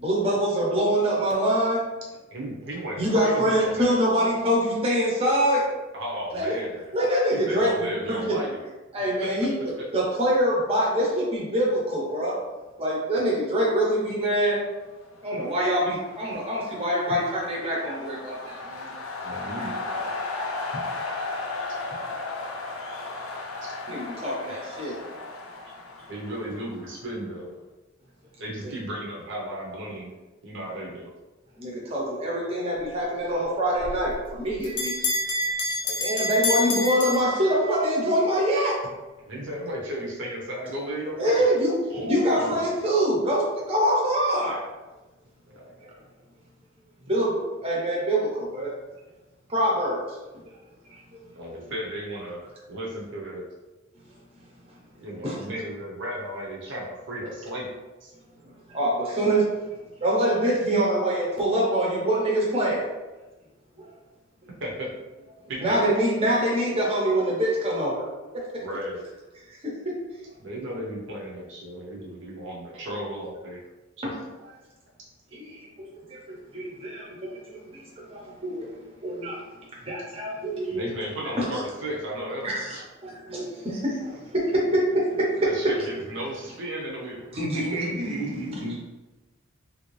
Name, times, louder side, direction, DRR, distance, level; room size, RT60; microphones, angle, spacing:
voice 1, 0.0-1.8 3.0-5.7 6.3-6.6 6.9-8.4 8.9-9.5 9.9-12.4 12.8-14.6 15.2-18.9 23.9-25.0 31.6-34.9 35.8-38.8 41.2-44.6 45.8-45.9 47.1-48.8 49.5-50.2 50.9-51.0 55.2-55.3 58.7-59.5 60.0-62.8 63.8-63.9 65.6-68.1 68.3-68.6 69.5-70.0 74.0-74.2 75.3-76.2 76.5-77.8 78.1-78.7 79.0-79.4 79.8-80.9 81.4-81.5 82.4-85.8, equal, 30° right, -4 dB, 0.7 m, -25 dB
voice 2, 2.3-4.1 5.9-6.9 7.3-8.6 9.8-9.9 19.2-20.1 26.1-27.5 28.4-30.1 30.4-31.1 36.1-36.3 39.2-41.4 41.9-42.8 45.5-45.9 51.4-52.4 52.7-53.4 55.0-58.1 64.6-64.9 65.4-65.8 68.6-69.0 70.4-73.6 80.7-82.8 85.4-87.3, equal, 60° right, -4 dB, 0.8 m, -34 dB
sound 1, 15.2-27.1, left 3 dB, 90° left, 0.5 m, -35 dB
Bell, 33.8-37.9, left 1 dB, 25° left, 0.5 m, -28 dB
voice 3, 87.4-88.8, right 1 dB, 90° right, -4 dB, 1.0 m, -29 dB
3.3 x 2.6 x 3.1 m, 1.1 s
head